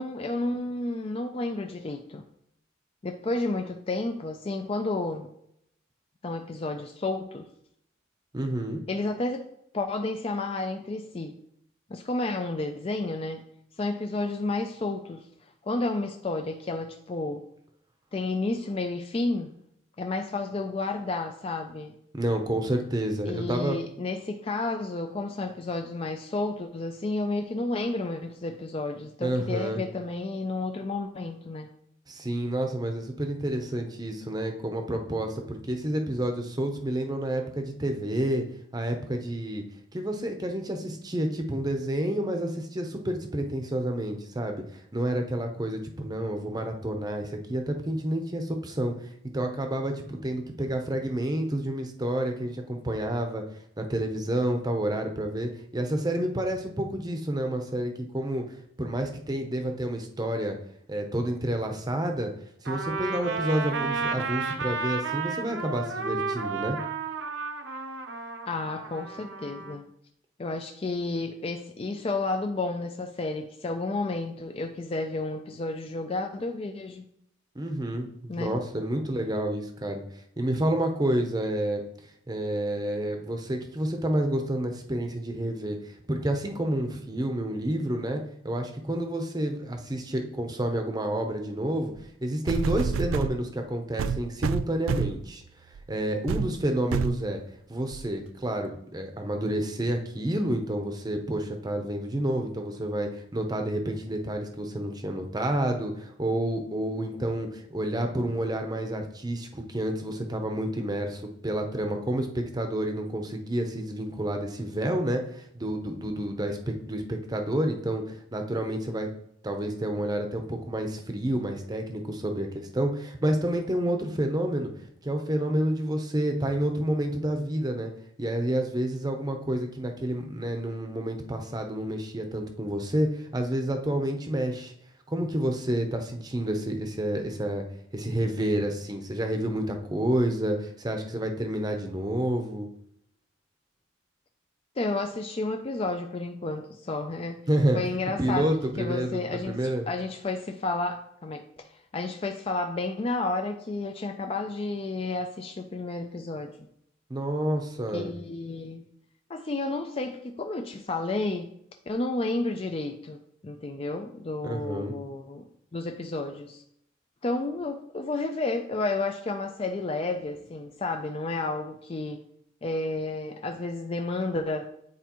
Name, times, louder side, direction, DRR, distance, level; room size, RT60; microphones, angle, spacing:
voice 1, 0.0-2.2 3.0-5.3 6.2-7.5 8.9-9.5 9.7-11.3 11.9-13.4 13.8-17.4 18.1-19.5 20.0-22.0 23.3-31.7 68.5-69.8 70.4-77.1 78.3-78.6 144.8-147.4 147.7-148.5 148.8-156.5 157.9-158.8 159.3-161.5 161.9-165.4 165.7-166.6 167.2-172.2 172.6-174.7, left 2 dB, 30° left, 5 dB, 0.4 m, -31 dB
voice 2, 8.3-8.8 22.1-23.8 29.2-29.8 32.1-38.4 38.7-39.6 39.9-53.4 53.8-58.4 58.8-60.6 60.9-62.3 62.6-66.8 77.5-80.0 80.4-81.8 82.3-85.8 86.1-91.9 92.2-95.4 95.9-97.4 97.7-119.1 119.4-124.7 125.0-127.9 128.2-134.7 135.1-137.6 137.9-142.7 147.5-147.8 148.2-149.9 157.1-158.1 164.4-164.9, right 1 dB, 20° right, 5 dB, 0.7 m, -29 dB
Trumpet, 62.6-69.8, right 4 dB, 65° right, 0.8 m, -32 dB
sound 1, 92.0-92.1 92.5-93.4 94.0-95.2 95.7-95.9 96.3-96.5 96.9-97.2 97.9-98.0, right 6 dB, 90° right, 0.3 m, -28 dB
9.3 x 4.5 x 3.0 m, 0.74 s
head